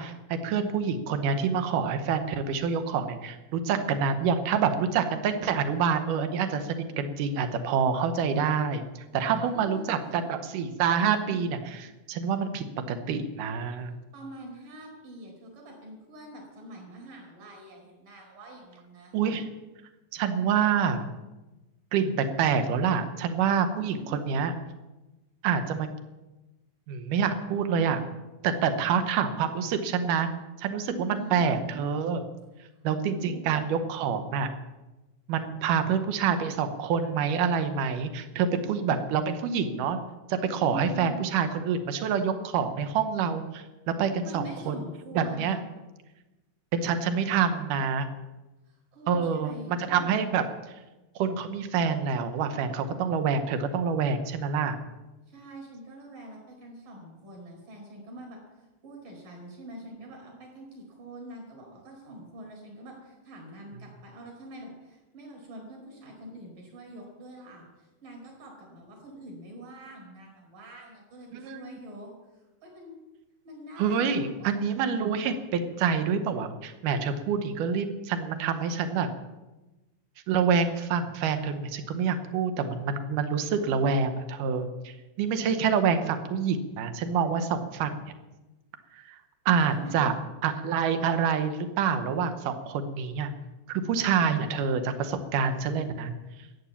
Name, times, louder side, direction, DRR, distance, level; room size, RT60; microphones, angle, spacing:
voice 1, 0.0-8.8 9.1-13.9 19.1-19.5 20.1-21.0 21.9-24.5 25.4-25.9 26.9-28.0 28.4-30.3 30.6-32.2 32.8-34.5 35.3-40.0 40.3-44.7 45.2-45.6 46.7-48.1 49.1-50.5 51.2-54.8 71.3-71.7 73.8-79.1 80.3-87.9 88.9-89.2 89.5-90.1 90.4-93.3 93.7-96.1, right 6 dB, 75° right, 8 dB, 1.9 m, -27 dB
voice 2, 9.5-10.4 14.1-19.1 23.8-24.5 30.9-31.4 33.2-33.9 40.6-41.2 44.2-45.6 48.6-50.4 55.3-73.0 73.4-74.5 83.2-84.1 89.7-90.1, right 1 dB, 50° right, 0 dB, 6.2 m, -45 dB
14.5 x 10.0 x 7.2 m, 1.1 s
omnidirectional pair, 5.1 m